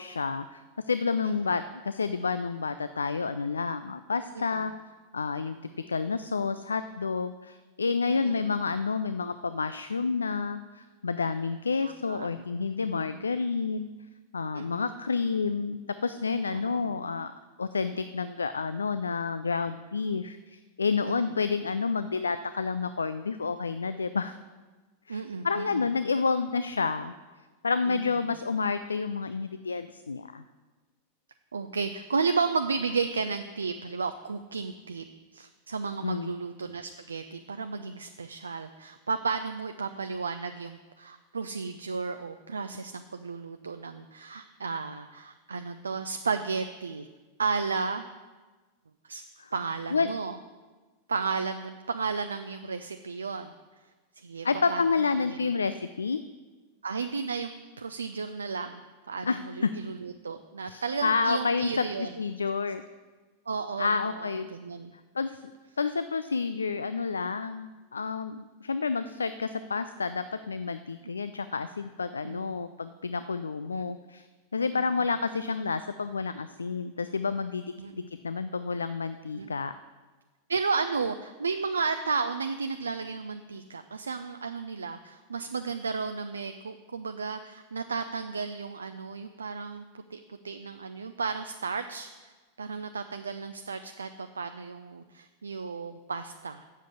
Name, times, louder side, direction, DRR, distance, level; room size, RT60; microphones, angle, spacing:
voice 1, 0.0-4.7 5.1-5.6 5.9-13.9 14.3-17.3 17.6-24.4 25.1-27.1 27.6-30.4 36.0-36.4 49.4-49.5 49.9-50.1 54.4-56.2 59.2-59.7 60.6-62.8 63.8-64.5 65.1-65.4 65.8-74.3 74.5-77.7 78.1-79.8, left 4 dB, 75° left, 12 dB, 0.3 m, -29 dB
voice 2, 1.2-1.6 4.4-4.7 8.1-8.5 11.8-12.3 13.1-13.2 14.5-14.9 16.5-16.8 21.0-21.3 25.1-25.9 27.9-28.0 31.5-35.1 35.3-47.1 47.4-48.0 49.0-49.2 49.5-50.4 51.1-53.5 54.2-54.8 55.2-55.5 56.8-62.1 63.5-64.9 72.2-72.6 73.7-73.9 77.8-78.0 79.3-79.5 80.5-89.8 90.1-92.3 92.6-96.6, right 4 dB, 75° right, 8 dB, 0.4 m, -33 dB
7.4 x 7.3 x 8.0 m, 1.3 s
figure-of-eight pair, 90°, 0 cm